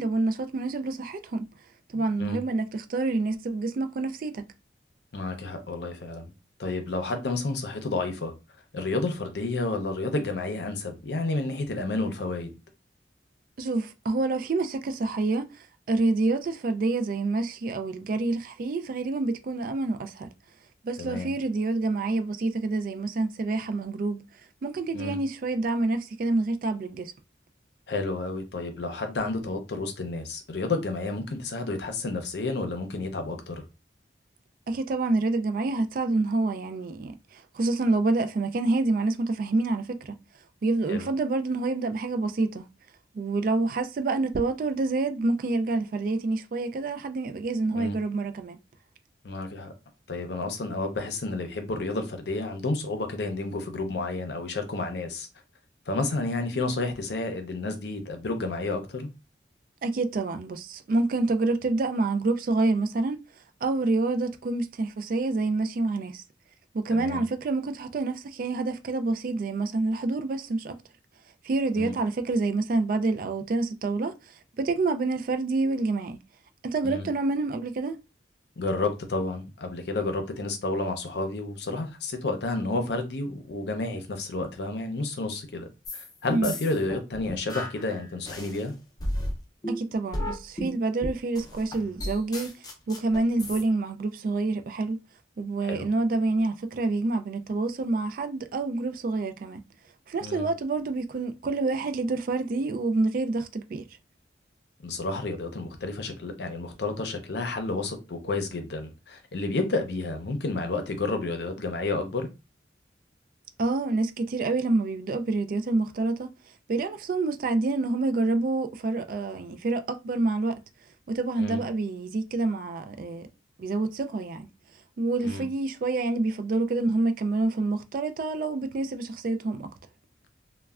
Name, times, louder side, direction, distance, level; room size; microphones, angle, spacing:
voice 1, 0.0-1.4 1.9-4.4 13.6-20.3 20.8-24.2 24.6-27.1 34.7-40.2 40.6-42.7 43.1-48.6 59.8-63.2 63.6-66.2 66.7-70.8 71.4-76.2 76.6-78.0 86.3-86.5 89.7-95.0 95.4-99.6 100.1-103.9 113.6-116.3 116.7-120.6 121.1-123.3 123.6-124.5 125.0-129.7, right 3 dB, 50° right, 0.3 m, -27 dB
voice 2, 1.9-2.4 5.1-6.3 6.6-8.3 8.7-12.5 21.0-21.3 24.9-25.2 27.9-33.6 40.9-41.1 47.7-48.0 49.2-49.7 50.1-55.3 55.9-59.1 66.9-67.3 71.8-71.9 76.8-77.1 78.6-85.7 85.9-88.7 95.6-95.9 100.2-100.4 104.8-112.3 121.4-121.6 125.2-125.4, left 2 dB, 70° left, 0.6 m, -31 dB
sound 1, 85.8-86.1 86.4-88.6 89.0-93.6, left 1 dB, 20° left, 0.5 m, -34 dB
3.2 x 2.1 x 2.3 m
head